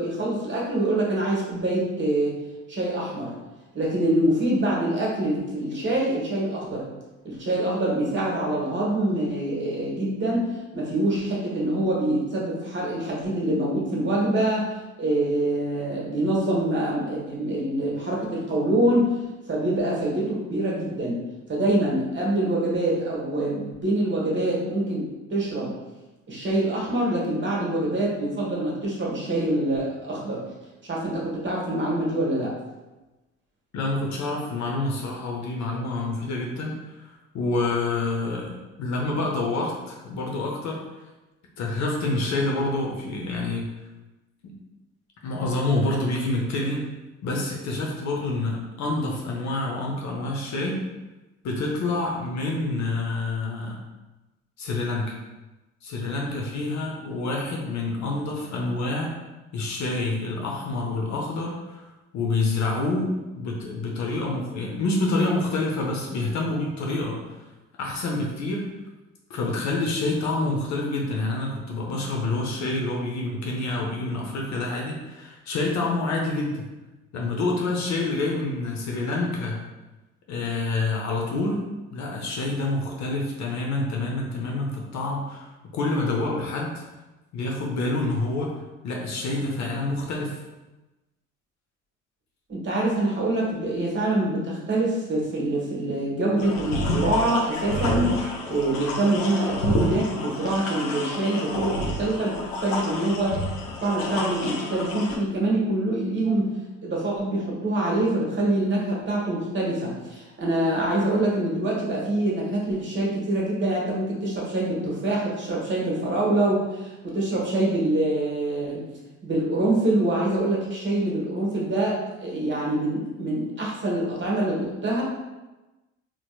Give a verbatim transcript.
يخلص الأكل ويقول لك أنا عايز كوباية شاي أحمر، لكن المفيد بعد الأكل في الشاي الشاي الأخضر. الشاي الأخضر بيساعد على الهضم جدا، ما فيهوش حتة إن هو بيتسبب في حرق الحديد اللي موجود في الوجبة، بينظم حركة القولون، فبيبقى فايدته كبيرة جدا. فدايما قبل الوجبات أو بين الوجبات ممكن تشرب الشاي الأحمر، لكن بعد الوجبات بيفضل إنك تشرب الشاي الأخضر. مش عارف أنت كنت تعرف المعلومة دي ولا لأ؟ لا ما كنتش أعرف المعلومة الصراحة، ودي معلومة مفيدة جدا. ولما بقى دورت برضو أكتر اكتشفت إن الشاي ده برضو يعني معظمه برضو بيجي من الكينيا، بس اكتشفت برضو إن أنضف أنواع وأنقى أنواع الشاي بتطلع من سريلانكا. سريلانكا فيها واحد من أنضف أنواع الشاي الأحمر والأخضر، وبيزرعوه بطريقة مخ... مش بطريقة مختلفة، بس بيهتموا بيه بطريقة أحسن بكتير، فبتخلي الشاي طعمه مختلف جدا. يعني أنا كنت بقى بشرب اللي هو الشاي اللي هو بيجي من كينيا أو بيجي من أفريقيا ده عادي، شاي طعمه عادي جدا. لما دقت بقى الشاي اللي جاي من سريلانكا آه على طول، لا الشاي ده مختلف تماما تماما تماما في الطعم. وكل ما دوقه لحد بياخد باله إن هو لا الشاي ده فعلا مختلف. انت عارف انا هقول لك هي فعلا بتختلف في في جوده الزراعه اساسا، بيهتموا بيها اكيد هناك بزراعه الشاي بطرق مختلفه بتختلف ان هو الطعم بتاعه مختلف، ممكن كمان يكون له ليهم اضافات بيحطوها عليه فبتخلي النكهه بتاعته مختلفه. انا عايز اقول لك ان دلوقتي بقى في نكهات للشاي كتيره جدا، يعني انت ممكن تشرب شاي بالتفاح وتشرب شاي بالفراوله وتشرب شاي بال بالقرنفل. وعايزه اقول لك الشاي اللي بالقرنفل ده يعني من من احسن الاطعمه اللي دقتها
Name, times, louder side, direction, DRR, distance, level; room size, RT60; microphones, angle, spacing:
voice 1, 0.0-2.4 2.7-3.3 3.7-6.9 7.2-14.7 15.0-19.2 19.5-21.2 21.5-25.7 26.3-30.4 30.8-32.5 92.5-98.2 98.5-103.4 103.8-106.5 106.8-118.8 119.2-125.0, right 1 dB, 30° right, -4 dB, 1.4 m, -25 dB
voice 2, 33.7-36.7 37.0-40.8 41.6-43.7 44.4-44.6 45.2-46.8 47.2-50.8 51.4-53.8 54.6-55.1 55.8-59.1 59.5-61.8 62.1-67.4 67.8-68.7 69.3-76.6 77.1-79.6 80.3-81.6 81.9-86.8 87.3-88.5 88.8-90.4, left 2 dB, 45° left, -1 dB, 0.8 m, -27 dB
sound 1, 96.4-105.2, left 1 dB, 75° left, 0.7 m, -29 dB
4.2 x 2.9 x 2.3 m, 1.1 s
figure-of-eight pair, 60°, 39 cm